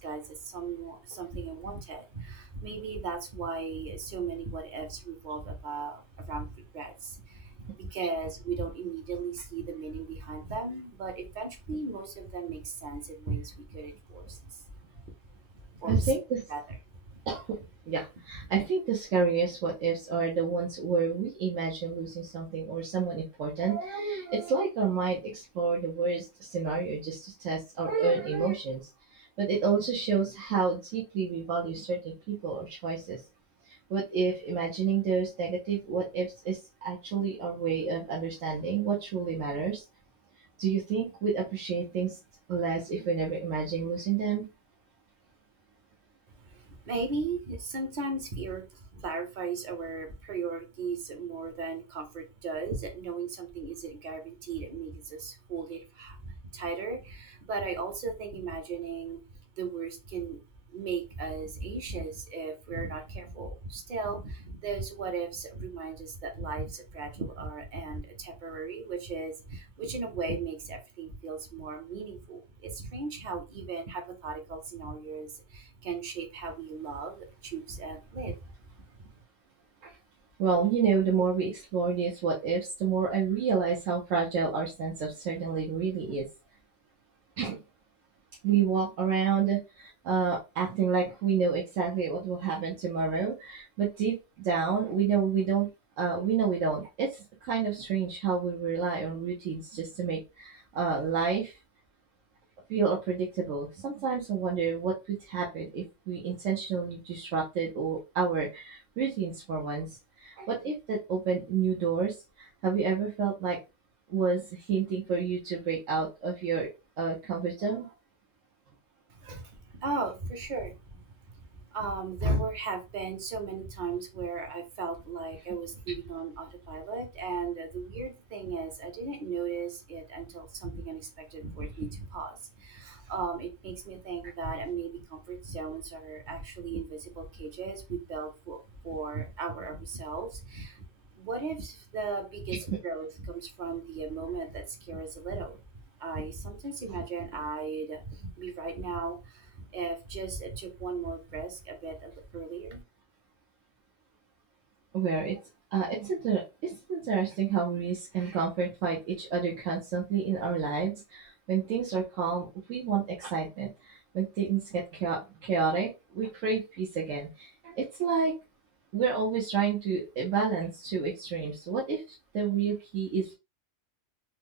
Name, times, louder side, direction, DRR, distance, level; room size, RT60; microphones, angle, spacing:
voice 1, 0.0-14.6 15.8-16.1 16.5-16.6 17.1-17.2 46.4-59.2 59.6-60.4 60.7-78.5 79.0-79.1 119.1-120.8 121.3-140.9 141.1-142.6 142.8-145.6 146.0-152.8, right 4 dB, 45° right, 4 dB, 0.8 m, -36 dB
voice 2, 15.8-16.4 17.3-17.6 17.9-33.2 33.7-39.8 40.6-42.2 42.5-44.5 79.8-80.0 80.4-86.2 87.4-87.6 88.4-95.7 96.0-101.6 102.7-113.6 114.1-116.7 117.0-117.9 154.9-155.4 155.7-168.3 168.9-173.3, right 6 dB, 90° right, -3 dB, 1.1 m, -29 dB
3.2 x 2.0 x 3.5 m, 0.27 s
omnidirectional pair, 1.3 m